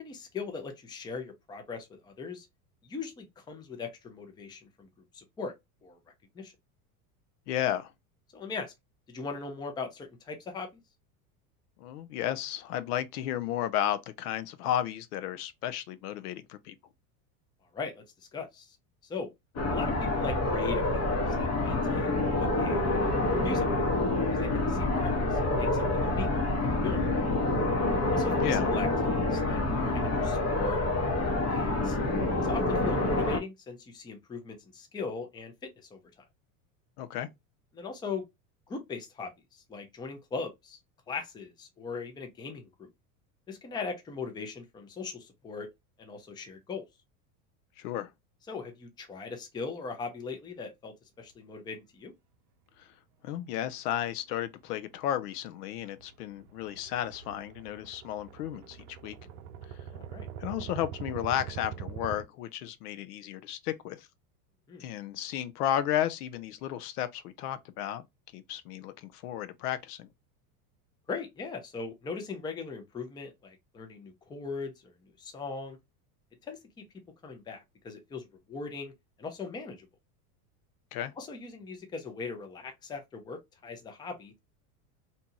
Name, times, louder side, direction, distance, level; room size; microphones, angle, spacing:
voice 1, 0.0-2.5 2.8-4.9 5.1-5.5 5.8-6.0 6.3-6.5 8.3-8.7 9.1-10.7 17.7-18.0 18.3-18.8 19.0-19.3 19.7-21.0 21.4-22.9 23.2-23.7 24.3-26.3 26.6-27.0 28.1-28.9 29.3-32.0 32.4-36.0 37.7-38.3 38.7-40.8 41.1-42.9 43.5-45.7 46.0-46.8 48.5-52.1 59.9-60.3 64.7-64.8 71.1-75.8 76.4-76.8 77.2-78.9 79.2-79.9 81.2-84.4, left 4 dB, 10° left, 0.4 m, -39 dB
voice 2, 7.5-7.9 11.8-16.7 28.4-28.7 37.0-37.3 47.8-48.1 52.8-52.9 53.2-59.1 60.4-64.1 64.8-68.0 68.3-70.1 80.9-81.1, left 11 dB, 80° left, 0.6 m, -33 dB
sound 1, 19.6-33.4, left 2 dB, 35° left, 0.8 m, -27 dB
sound 2, 53.9-54.1 54.5-54.6 54.8-54.9 55.3-55.4 55.6-62.2, right 8 dB, 85° right, 0.6 m, -43 dB
2.7 x 2.2 x 2.8 m
supercardioid pair, 120°, 46 cm